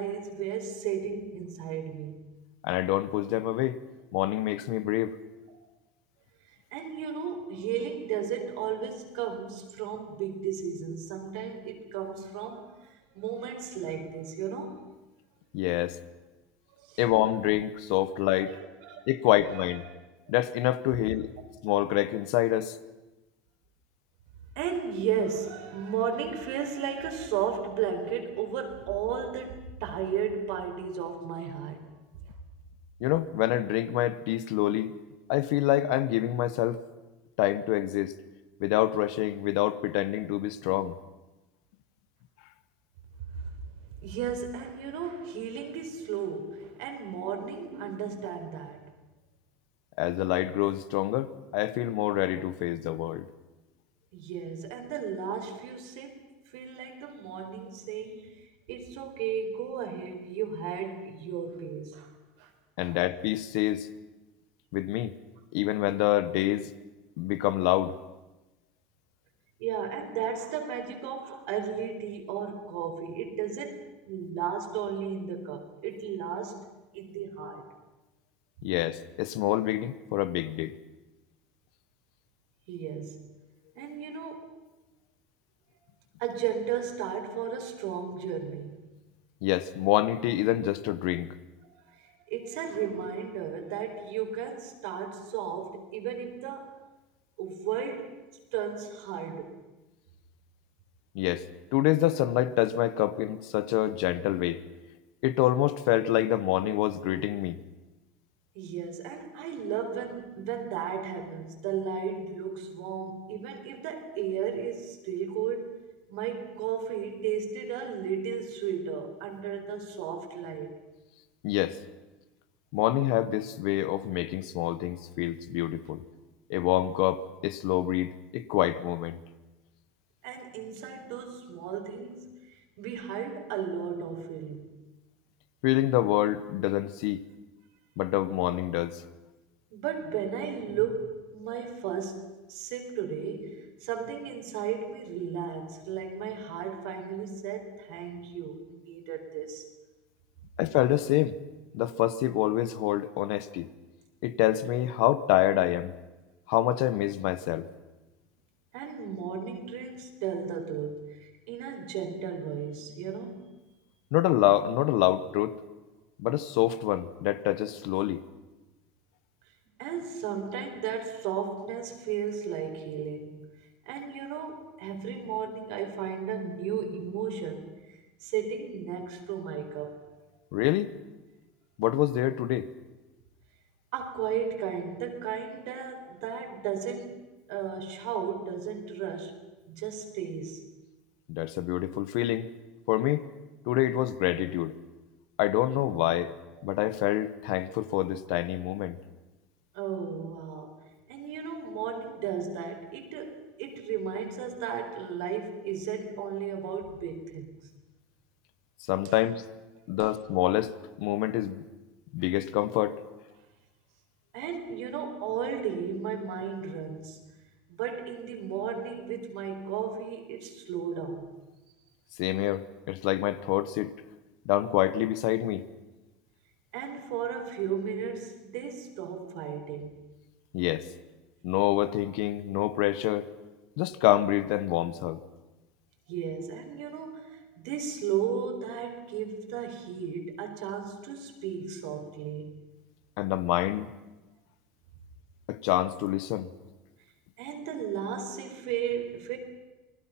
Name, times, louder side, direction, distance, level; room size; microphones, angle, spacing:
voice 1, 0.0-2.2 6.5-14.8 16.7-17.0 18.4-19.0 19.4-19.9 24.6-31.8 32.2-32.3 43.4-43.5 44.0-48.9 54.1-56.2 56.5-62.1 62.4-62.5 62.8-63.0 69.6-76.6 76.9-77.7 82.7-83.3 83.8-84.5 86.2-88.8 91.7-96.8 97.4-98.2 98.5-99.5 108.5-115.8 116.1-120.8 130.2-134.7 139.7-149.7 158.7-163.4 169.8-173.5 173.9-177.7 178.2-180.0 183.9-187.2 187.5-189.4 189.7-190.7 196.6-196.7 199.7-200.8 201.1-207.6 209.0-209.1 209.7-209.8 214.3-217.2 217.7-221.3 226.7-230.0 236.1-242.6 247.4-249.4, right 8 dB, 75° right, 4.3 m, -34 dB
voice 2, 2.6-3.8 4.1-5.1 15.5-16.0 17.0-18.6 19.1-19.8 20.3-21.3 21.6-22.8 33.0-34.9 35.3-36.8 37.4-38.2 38.6-41.0 50.0-53.3 62.8-63.9 64.7-65.1 65.5-66.7 67.2-68.0 78.6-80.8 89.4-91.3 101.1-101.4 101.7-104.6 105.2-107.6 121.4-121.8 122.7-126.0 126.5-129.2 135.6-137.2 138.0-139.0 150.6-151.4 151.7-153.7 154.2-155.9 156.5-157.7 164.1-165.5 166.2-168.2 180.5-180.9 181.8-182.7 191.3-192.5 192.9-193.3 193.7-194.7 195.4-196.3 196.6-199.0 208.9-209.4 209.9-211.6 212.1-213.0 222.2-223.9 224.4-225.6 230.5-230.9 231.4-233.3 233.8-235.2 243.2-243.9 245.5-246.5, left 15 dB, 75° left, 1.2 m, -26 dB
28.5 x 20.0 x 5.9 m
cardioid pair, 150°, 3 cm